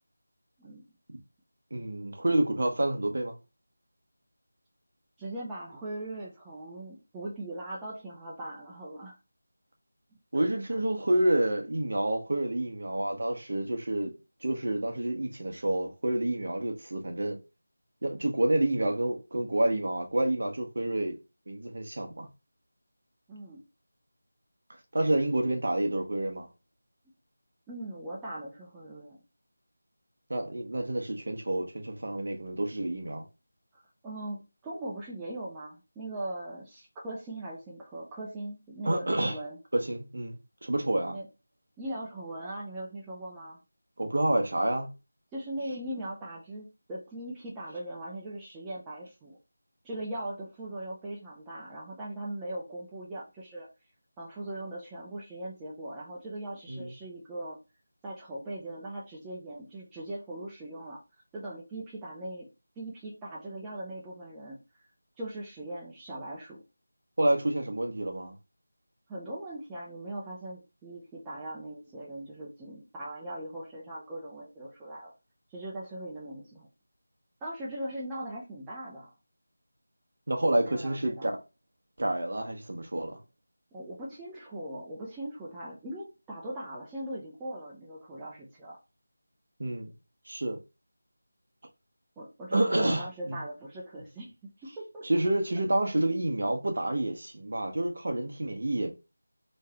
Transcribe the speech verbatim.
嗯，汇率的股票翻了很多倍吗？直接把汇率从谷底拉到天花板了，好吗？我一直听说辉瑞疫苗，辉瑞的疫苗啊，当时就是就是当时就是疫情的时候，辉瑞的疫苗这个词，反正要就国内的疫苗跟跟国外的疫苗啊，国外疫苗就是辉瑞名字很像嘛。嗯当时在英国这边打的也都是辉瑞吗？嗯，我打的是辉瑞。那那真的是全球全球范围内可能都是这个疫苗。嗯，中国不是也有吗？那个科兴还是新科？科兴那个丑闻，科兴，嗯，什么丑呀？那医疗丑闻啊，你没有听说过吗？我不知道哎，啥呀？就是那个疫苗打之的第一批打的人，完全就是实验白鼠。这个药的副作用非常大，然后但是他们没有公布药，就是呃副作用的全部实验结果。然后这个药其实嗯，是一个在筹备阶段，但它直接研就是直接投入使用了，就等于第一批打那第一批打这个药的那一部分人就是实验小白鼠。后来出现什么问题了吗？很多问题啊，你没有发现第一批打药那一些人，就是仅打完药以后身上各种问题都出来了，其实就在摧毁你的免疫系统。当时这个事情闹得还挺大的，那后来科你有没有兴是改了解到？改了还是怎么说了？我我不清楚，我不清楚他，因为打都打了，现在都已经过了那个口罩时期了。嗯，是。我我只能说我当时打的不是科兴。其实其实当时这个疫苗不打也行吧，就是靠人体免疫，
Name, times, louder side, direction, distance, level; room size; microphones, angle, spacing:
voice 1, 1.7-3.4 10.3-14.1 14.4-17.4 18.0-21.2 21.5-22.3 24.9-26.5 30.3-33.2 38.9-39.4 39.7-40.4 40.6-41.2 44.0-44.9 56.7-56.9 67.2-68.4 80.3-81.3 82.0-83.2 89.6-89.9 90.3-90.6 92.5-93.4 95.0-98.9, right 1 dB, 50° right, 0.9 m, -28 dB
voice 2, 5.2-9.2 10.3-10.5 23.3-23.6 27.7-29.2 33.7-39.6 41.1-41.3 41.8-43.6 45.3-49.4 49.8-53.7 54.2-57.6 58.0-61.0 61.3-62.5 62.8-64.6 65.2-66.6 69.1-75.1 75.5-76.7 77.4-79.1 80.5-81.3 83.7-88.8 92.2-94.3 94.6-95.2, right 1 dB, 5° right, 0.5 m, -40 dB
3.1 x 2.8 x 3.5 m
figure-of-eight pair, 175°, 0 cm